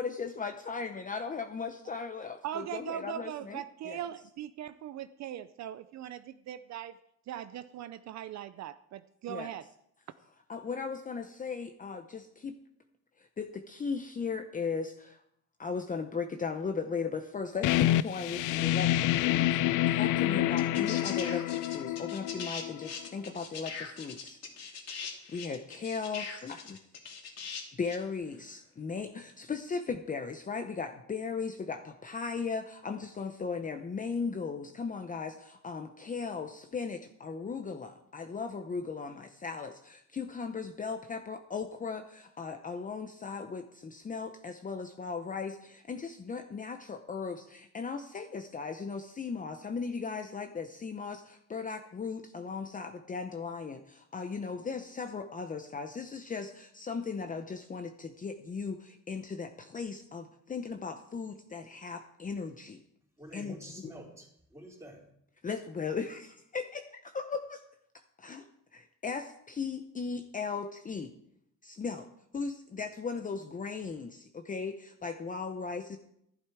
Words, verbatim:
It's just my timing. I don't have much time left. Okay, go, go, go. But kale, yes. Be careful with kale. So if you want to dig deep dive, I just wanted to highlight that. But go yes. ahead. Uh, what I was going to say, uh, just keep, the, the key here is, I was going to break it down a little bit later, but first, let's get point with the electric foods. Talk to me about any other electric foods. Open up your mic and just think about the electric foods. We had kale, berries. May, specific berries, right? We got berries, we got papaya. I'm just going to throw in there mangoes. Come on, guys. Um, kale, spinach, arugula. I love arugula on my salads. Cucumbers, bell pepper, okra, uh, alongside with some smelt as well as wild rice, and just natural herbs. And I'll say this, guys, you know, sea moss. How many of you guys like that? Sea moss, burdock root, alongside with dandelion. Uh, you know, there's several others, guys. This is just something that I just wanted to get you into that place of thinking about foods that have energy. Renee, what's smelt? What is that? Let's, well, S P E L T, smelt. Who's, that's one of those grains, okay? Like wild rice.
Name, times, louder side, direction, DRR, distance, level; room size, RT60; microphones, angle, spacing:
voice 1, 0.0-4.0 9.3-9.5 10.5-12.5 13.2-15.2 15.6-19.6 19.9-24.4 25.3-26.8 27.8-62.8 63.3-63.9 65.4-67.6 68.2-68.4 68.7-71.1 71.6-72.1 72.3-76.0, left 5 dB, 25° left, 6 dB, 0.7 m, -37 dB
voice 2, 2.4-6.9 7.3-9.6, right 11 dB, 60° right, 12 dB, 0.5 m, -40 dB
sound 1, 17.6-23.1, left 13 dB, 75° left, 0.5 m, -28 dB
sound 2, 20.6-28.1 29.3-29.4, left 6 dB, 55° left, 2.5 m, -41 dB
voice 3, 63.2-65.1, equal, 10° right, -2 dB, 3.7 m, -48 dB
12.0 x 11.0 x 4.7 m, 0.75 s
cardioid pair, 125°, 31 cm